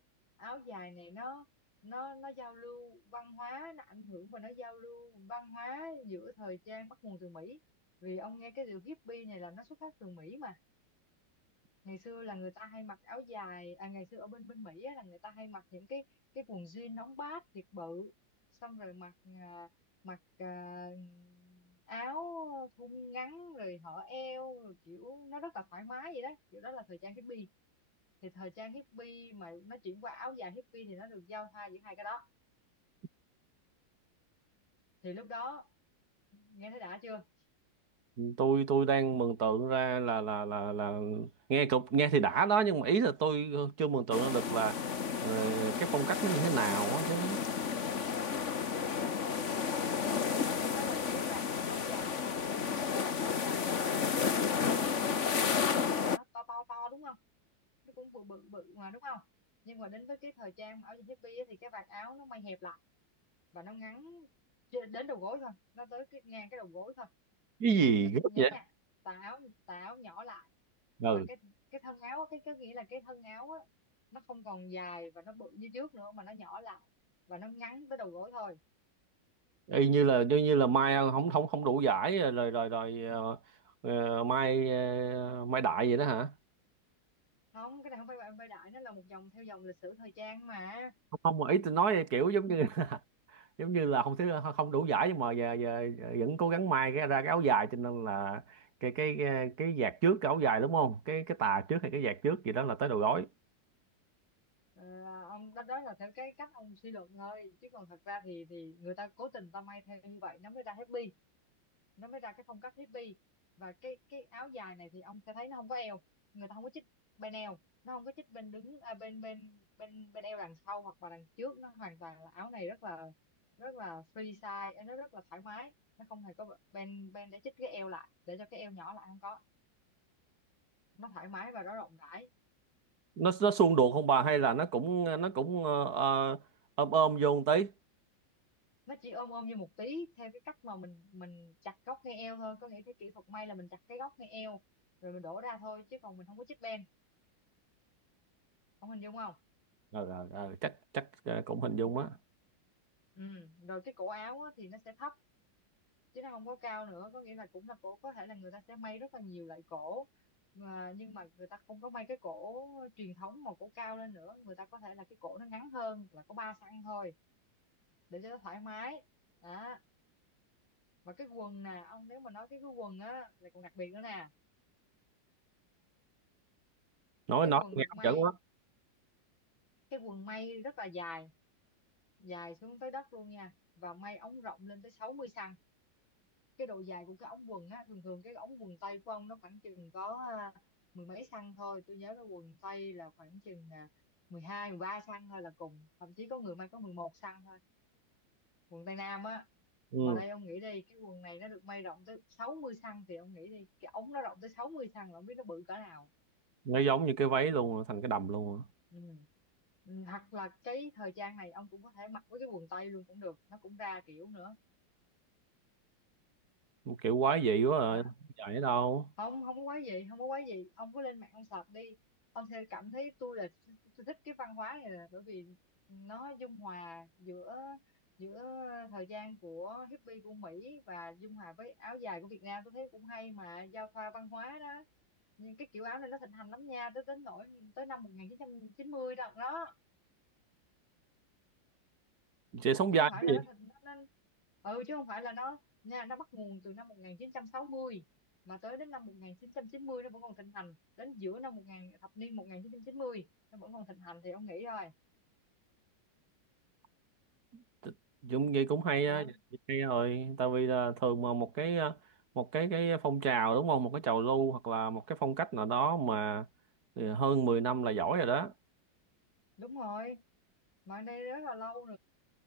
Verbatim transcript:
Áo dài này nó nó nó giao lưu văn hóa, nó ảnh hưởng và nó giao lưu văn hóa giữa thời trang bắt nguồn từ Mỹ. Vì ông nghe cái từ hippie này là nó xuất phát từ Mỹ mà. Ngày xưa là người ta hay mặc áo dài, à ngày xưa ở bên bên Mỹ á, là người ta hay mặc những cái cái quần jean nóng bát thiệt bự, xong rồi mặc à, mặc à, áo thun ngắn rồi hở eo rồi kiểu nó rất là thoải mái vậy đó, kiểu đó là thời trang hippie. Thì thời trang hippie mà nó chuyển qua áo dài hippie thì nó được giao thoa giữa hai cái đó. Thì lúc đó nghe thấy đã chưa? tôi tôi đang mường tượng ra là là là là nghe cục nghe thì đã đó, nhưng mà ý là tôi chưa mường tượng ra được là ờ, cái phong cách nó như thế nào á chứ. Nó to to to đúng không, nó cũng bự bự bự mà đúng không, nhưng mà đến với cái thời trang áo dài hippie á, thì cái vạt áo nó may hẹp lại và nó ngắn đến đầu gối thôi, nó tới cái ngang cái đầu gối thôi. Cái gì gấp Nhớ vậy? nha, tà áo tà áo nhỏ lại và Ừ. cái cái thân áo cái cái nghĩa là cái thân áo á nó không còn dài và nó bự như trước nữa mà nó nhỏ lại và nó ngắn tới đầu gối thôi. Y như là như như là mai không không không đủ giải rồi rồi rồi ờ, ờ, mai ờ, mai đại vậy đó hả? Không, cái này không phải vai vai đại, nó là một dòng theo dòng lịch sử thời trang mà. Không, không, mà ý tôi nói kiểu giống như là giống như là không thứ không đủ giải nhưng mà giờ, giờ vẫn cố gắng may cái ra cái áo dài, cho nên là cái cái cái, cái vạt trước cái áo dài đúng không, cái cái tà trước hay cái vạt trước gì đó là tới đầu gối. Ờ, ông đó, đó là theo cái cách ông suy luận thôi, chứ còn thật ra thì thì người ta cố tình ta may theo như vậy nó mới ra hippie, nó mới ra cái phong cách hippie. Và cái cái áo dài này thì ông sẽ thấy nó không có eo, người ta không có chích bên eo, nó không có chích bên đứng à, bên bên bên bên eo đằng sau hoặc là đằng trước, nó hoàn toàn là áo này rất là rất là free size, nó rất là thoải mái, nó không hề có bên bên để chích cái eo lại để cho cái eo nhỏ lại, không có, nó thoải mái và nó rộng rãi. nó nó suông đuột không bà, hay là nó cũng nó cũng ờ, ờ, ôm ôm vô một tí? Nó chỉ ôm ôm như một tí theo cái cách mà mình mình chặt góc ngay eo thôi, có nghĩa cái kỹ thuật may là mình chặt cái góc ngay eo rồi mình đổ ra thôi, chứ còn mình không có chích bên, ông hình dung không? Ờ, ờ, ờ, chắc chắc ờ, cũng hình dung á. Ừ. Rồi cái cổ áo á, thì nó sẽ thấp chứ nó không có cao nữa, có nghĩa là cũng là cổ, có thể là người ta sẽ may rất là nhiều loại cổ mà, nhưng mà người ta không có may cái cổ truyền thống mà cổ cao lên nữa, người ta có thể là cái cổ nó ngắn hơn là có ba xăng thôi để cho nó thoải mái đó. Và cái quần nè ông, nếu mà nói cái cái quần á là còn đặc biệt nữa nè, nói cái nói quần nghe được hấp dẫn may, quá. cái quần may rất là dài, dài xuống tới đất luôn nha, và may ống rộng lên tới sáu mươi xăng. Cái độ dài của cái ống quần á, thường thường cái ống quần tây của ông nó khoảng chừng có à, mười mấy xăng thôi, tôi nhớ cái quần tây là khoảng chừng à, mười hai mười ba xăng thôi là cùng, thậm chí có người may có mười một xăng thôi, quần tây nam á. Mà Ừ. đây ông nghĩ đi, cái quần này nó được may rộng tới sáu mươi xăng thì ông nghĩ đi, cái ống nó rộng tới sáu mươi xăng là ông biết nó bự cỡ nào. Nó giống như cái váy luôn, thành cái đầm luôn á. Ừ. Ừ, hoặc là cái thời trang này ông cũng có thể mặc với cái quần tây luôn cũng được, nó cũng ra kiểu nữa Kiểu quái dị quá à, đó. chạy ở đâu. Không, không có quái gì, không có quái gì, ông cứ lên mạng ông search đi, ông sẽ cảm thấy tôi là tôi thích cái văn hóa này là bởi vì nó dung hòa giữa giữa thời trang của hippie của Mỹ và dung hòa với áo dài của Việt Nam, tôi thấy cũng hay mà, giao thoa văn hóa đó. Nhưng cái kiểu áo này nó thịnh hành lắm nha, tới đến nỗi tới năm một nghìn chín trăm chín mươi đó đó, Chị sống chứ dài không phải là gì? nó thịnh nó, nó ừ chứ không phải là nó nha, nó bắt nguồn từ năm một nghìn chín trăm sáu mươi mà tới đến năm một nghìn chín trăm chín mươi nó vẫn còn thịnh hành, đến giữa năm một nghìn thập niên một nghìn chín trăm chín mươi nó vẫn còn thịnh hành, thì ông nghĩ rồi Dùng gì cũng hay á, đó. hay rồi, tại vì là thường mà một cái một cái cái phong trào đúng không, một cái trào lưu hoặc là một cái phong cách nào đó mà ừ, hơn mười năm là giỏi rồi đó. Đúng rồi, mà ở đây rất là lâu rồi.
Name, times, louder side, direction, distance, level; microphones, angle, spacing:
voice 1, 0.4-1.5 1.8-7.6 8.0-10.6 11.9-16.1 16.4-18.1 18.6-19.7 20.0-27.5 28.2-32.3 35.0-35.7 36.3-37.3 48.7-53.9 54.3-55.2 55.5-57.2 57.8-59.3 59.7-62.8 63.5-64.3 64.7-67.1 68.3-68.6 69.1-70.5 71.1-73.7 74.1-76.8 77.3-78.6 87.5-90.9 104.8-111.1 112.0-113.2 113.6-116.0 116.3-116.8 117.2-117.6 117.8-123.1 123.6-125.7 126.0-129.4 131.0-132.3 138.9-144.6 145.0-146.9 148.8-149.4 153.2-155.2 156.1-160.1 160.6-167.1 168.1-169.0 169.4-169.8 171.1-174.3 177.4-178.3 179.9-181.3 182.2-185.6 186.6-190.5 191.0-193.9 194.3-197.6 198.7-199.5 200.0-206.1 208.9-209.3 209.9-214.6 217.9-218.1 219.2-222.0 222.4-225.6 225.9-227.8 228.2-234.9 235.4-239.8 242.9-244.1 244.6-248.0 248.5-253.3 253.5-254.9 259.1-259.3 269.6-270.2 270.9-272.0, left 3 dB, 90° left, 6.9 m, -45 dB
voice 2, 38.2-44.8 45.2-47.4 67.6-68.6 71.0-71.3 79.7-83.4 83.8-86.3 91.2-93.0 93.6-98.4 98.8-103.3 133.2-136.4 136.8-137.7 149.9-152.2 177.3-178.3 199.9-200.2 206.7-208.6 216.9-218.1 218.4-219.1 242.5-243.4 257.8-257.9 258.2-259.3 259.7-262.0 262.4-266.5 267.0-268.5, right 6 dB, 55° right, 2.8 m, -30 dB
sound 1, 44.1-56.2, left 6 dB, 40° left, 1.6 m, -32 dB
omnidirectional pair, 2.1 m